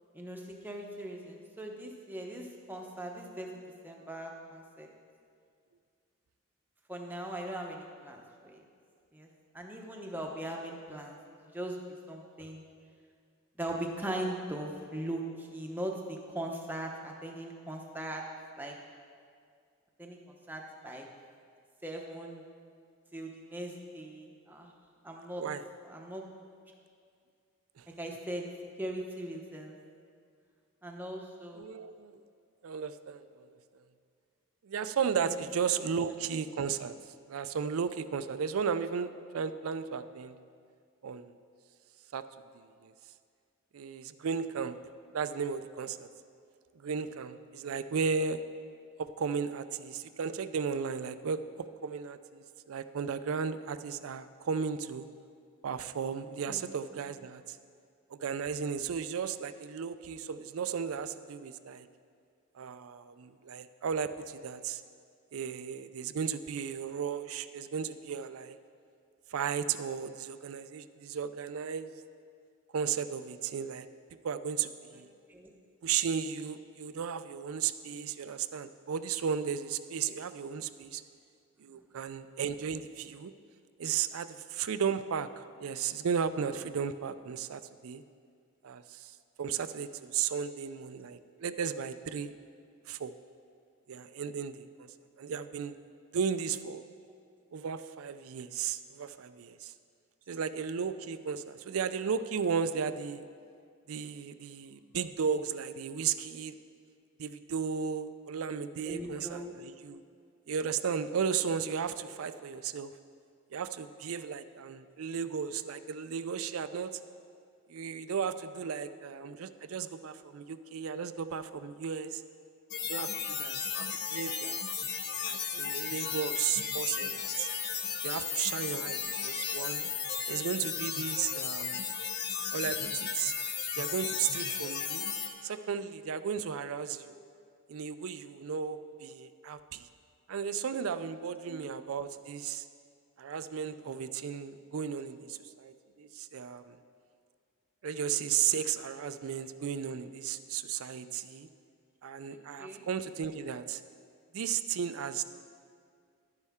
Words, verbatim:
you know, security reasons. So this year, this concert, this thirty December concert, for now, I don't have any plans for it. Yes, and even if I'll be having plans, it'll just be something that will be kind of low key, not the concert, attending concert, like attending concert like seven till the next day. Ah, I'm Why? not, I'm not, like I said, security reasons, and also, Mm, I understand. I understand. There are some that is just low key concerts. There are some low key concerts. There's one I'm even trying planning to attend on Saturday. Yes, it's Green Camp. That's the name of the concert. Green Camp. It's like where upcoming artists. You can check them online. Like where upcoming artists, like underground artists, are coming to perform. There are a set of guys that organizing it. So it's just like a low key. So it's not something that has to do with like um, like how will I put it that eh, there's going to be a rush, there's going to be a like fight or disorganization, disorganized concept of a thing. Like people are going to be pushing you, you don't have your own space, you understand? But this one, there's a space, you have your own space, you can enjoy the view. It's at Freedom Park. Yes, it's going to happen at Freedom Park on Saturday. As from Saturday to Sunday morning, like latest by three, four. They are ending the concert. And they have been doing this for over five years. Over five years. So it's like a low key concert. So they are the low key ones, they are the the the big dogs like the Whiskey, Davido, Olamide concert Davido. like you. You understand? All those ones you have to fight for yourself. You have to behave like um Lagos, like a Lagos share, not you, you don't have to do like uh, I'm just I just go back from U K, I just go back from U S. You don't have to do that. You have to behave like as a Lagos person that you have to shine your eyes because one there's going to be this um how will I put it? They are going to steal from you. Secondly, they are going to harass you in a way you will not be happy. And there's something that has been bothering me about this harassment of a thing going on in the society. This um, let's just say sex harassment going on in this society. And I have come to Okay. think that this thing has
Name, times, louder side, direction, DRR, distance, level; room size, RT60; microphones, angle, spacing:
voice 1, 0.1-4.9 6.9-8.6 9.1-9.3 9.5-11.2 11.5-11.8 12.1-12.6 13.6-18.2 18.6-18.8 20.0-21.1 21.8-22.4 23.1-24.7 25.0-25.4 25.8-26.3 28.0-28.4 28.8-29.8 30.8-31.7 35.2-35.4 35.8-36.1 56.5-56.6 56.9-57.1 74.9-75.0 75.3-75.5 80.0-80.1 108.8-109.6 141.5-141.7 152.3-152.9, right 1 dB, 10° right, 0 dB, 0.8 m, -40 dB
voice 2, 31.6-32.2 32.6-33.6 34.6-36.9 37.3-40.4 41.0-41.3 42.1-42.2 42.5-42.9 43.7-44.8 45.1-46.1 46.8-48.4 49.0-55.0 55.6-57.6 58.1-61.9 62.6-64.8 65.3-68.6 69.3-71.9 72.7-73.9 74.2-75.1 75.8-81.0 81.6-83.3 83.8-88.0 88.6-92.3 92.9-93.1 93.9-95.7 96.1-96.9 97.5-99.7 100.3-103.3 103.9-106.5 107.2-110.0 110.5-112.9 113.5-116.9 117.7-122.2 122.8-124.6 125.2-127.5 128.0-129.8 130.3-131.9 132.5-133.3 133.8-135.0 135.4-137.1 137.7-139.9 140.3-142.6 143.2-146.8 147.8-151.5 152.0-153.8 154.3-155.2, right 7 dB, 80° right, 12 dB, 0.4 m, -35 dB
sound 1, 122.7-135.3, left 7 dB, 50° left, 0.7 m, -34 dB
11.5 x 9.7 x 3.6 m, 2.2 s
head